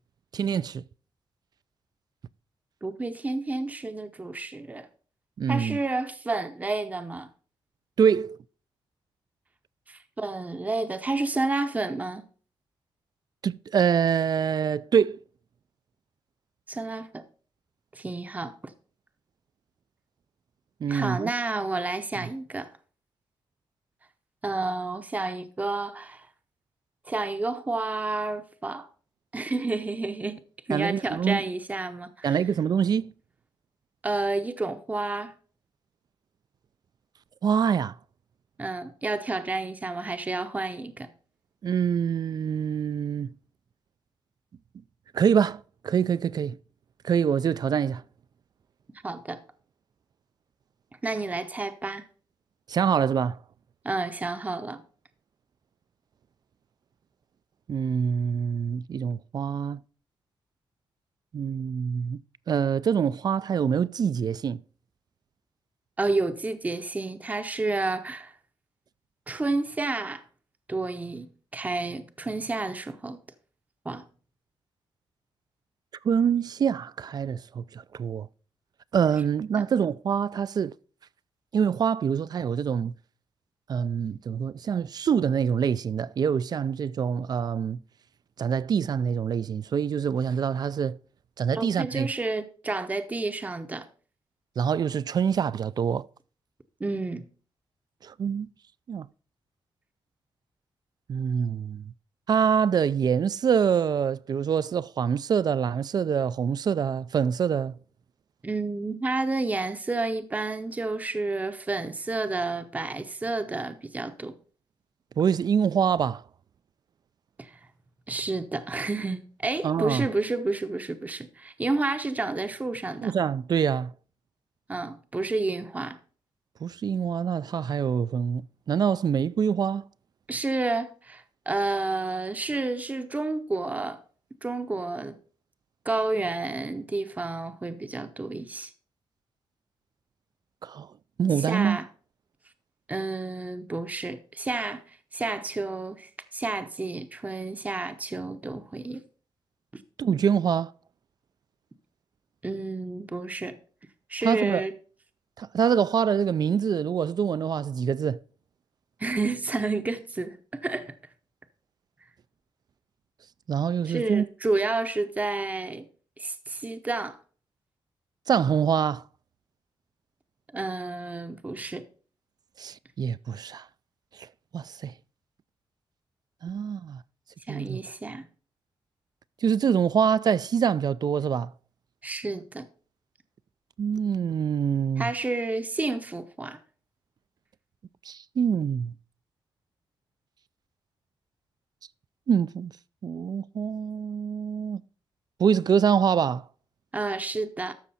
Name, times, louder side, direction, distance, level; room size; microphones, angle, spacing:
voice 1, 0.3-0.8 5.4-5.8 8.0-8.4 13.4-15.2 20.8-21.3 30.7-31.4 32.2-33.1 37.4-38.0 41.6-43.3 45.1-46.6 47.0-48.0 52.7-53.4 57.7-59.8 61.3-62.2 62.5-64.6 76.0-78.3 78.9-80.7 81.5-82.9 83.7-87.8 88.4-91.0 91.4-92.1 94.6-96.1 98.0-98.5 98.9-99.1 101.1-101.9 102.3-107.7 115.2-116.2 119.6-120.1 123.0-123.9 126.6-128.4 128.7-129.8 140.6-140.9 141.2-141.8 150.0-150.7 154.2-154.6 155.4-158.2 163.5-164.2 168.3-169.0 172.6-173.7 174.1-174.3 174.5-174.9 176.4-177.0 177.5-177.8 179.4-181.5 183.8-185.1 188.1-188.9 192.3-192.7 193.0-194.8 195.4-196.5, right 7 dB, 45° right, 0.3 m, -25 dB
voice 2, 2.8-4.9 5.5-7.3 9.9-12.3 16.7-17.3 17.9-18.7 20.9-22.7 24.4-26.3 27.0-28.9 29.3-30.4 30.7-32.4 34.0-35.3 38.6-41.1 49.0-49.4 51.0-52.1 53.8-54.8 66.0-68.3 69.3-70.2 70.7-73.2 73.8-74.0 79.6-79.7 91.5-93.9 96.8-97.2 108.4-114.3 117.4-117.6 118.1-123.1 124.7-126.0 130.3-134.0 134.4-135.2 135.8-138.7 141.3-141.9 142.9-149.0 149.7-149.8 152.4-153.6 154.1-154.7 159.0-160.9 163.9-165.9 166.2-167.2 170.5-171.8 177.5-178.3 182.0-182.7 185.0-186.6 196.9-197.7, right 3 dB, 15° right, 0.7 m, -30 dB
13.0 x 6.1 x 4.1 m
wide cardioid pair, 130°, 9 cm